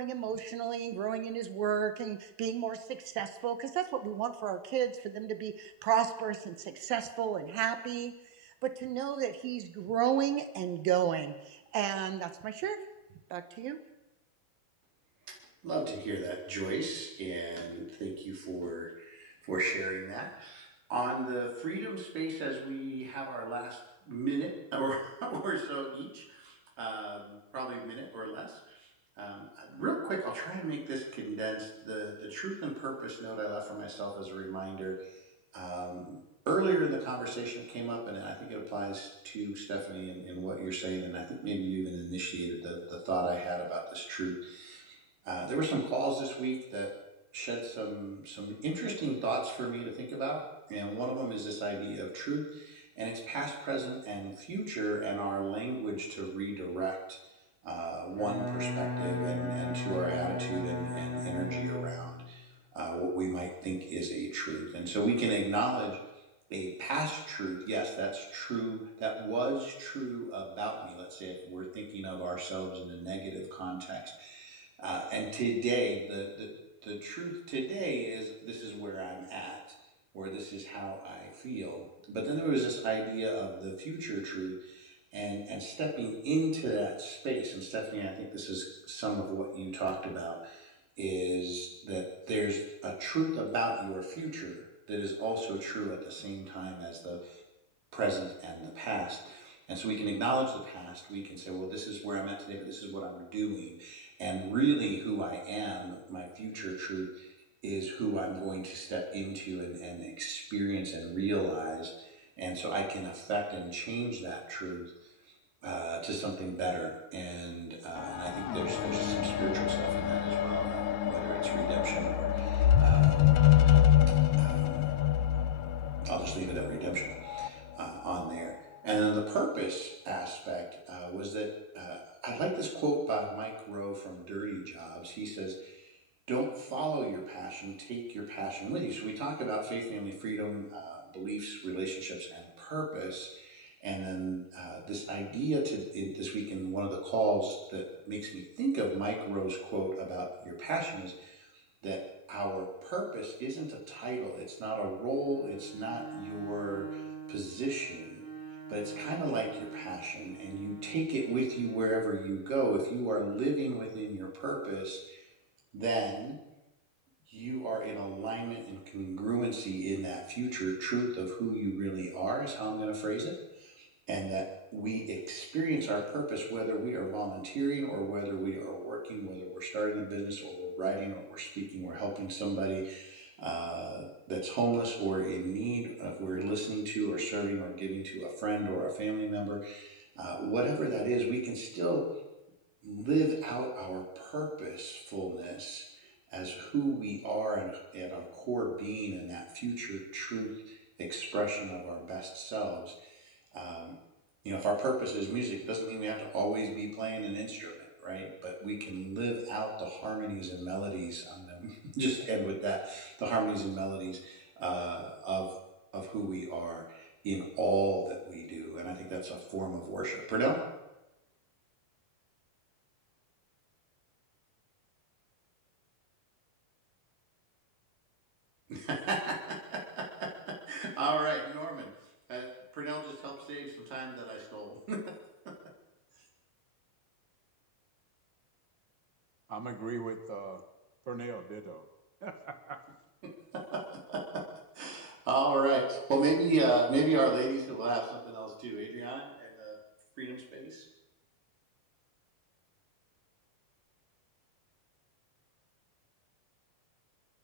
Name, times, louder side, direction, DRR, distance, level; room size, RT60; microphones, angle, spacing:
voice 1, 0.0-12.8 13.3-13.8, right 10 dB, 90° right, 10 dB, 3.1 m, -33 dB
voice 2, 15.6-28.9 29.2-35.3 35.5-36.2 36.5-45.0 45.2-46.9 47.3-50.4 50.7-57.0 57.6-66.2 66.5-76.5 76.8-79.6 80.1-97.4 97.9-107.3 107.6-115.3 115.6-123.4 124.1-124.9 126.0-128.5 128.8-131.5 131.7-136.0 136.3-152.0 152.3-158.2 158.7-165.3 165.7-166.4 167.3-174.4 174.7-192.0 192.8-203.9 204.4-215.5 215.9-220.6 228.7-231.9 232.3-232.5 232.7-235.0 243.2-243.8 244.1-244.4 244.8-249.7 250.2-250.9, right 3 dB, 70° right, -2 dB, 5.8 m, -35 dB
Bowed string instrument, 58.1-62.4, left 1 dB, 15° left, 4.3 m, -35 dB
sound 1, 118.0-127.5 128.3-128.4, left 11 dB, 70° left, 2.0 m, -26 dB
Bowed string instrument 2, 155.1-162.2, right 6 dB, 20° right, 2.8 m, -45 dB
voice 3, 239.5-240.6 241.1-241.9 242.2-242.8, right 4 dB, 40° right, 7 dB, 1.9 m, -40 dB
30.0 x 11.0 x 8.8 m, 0.96 s
omnidirectional pair, 4.0 m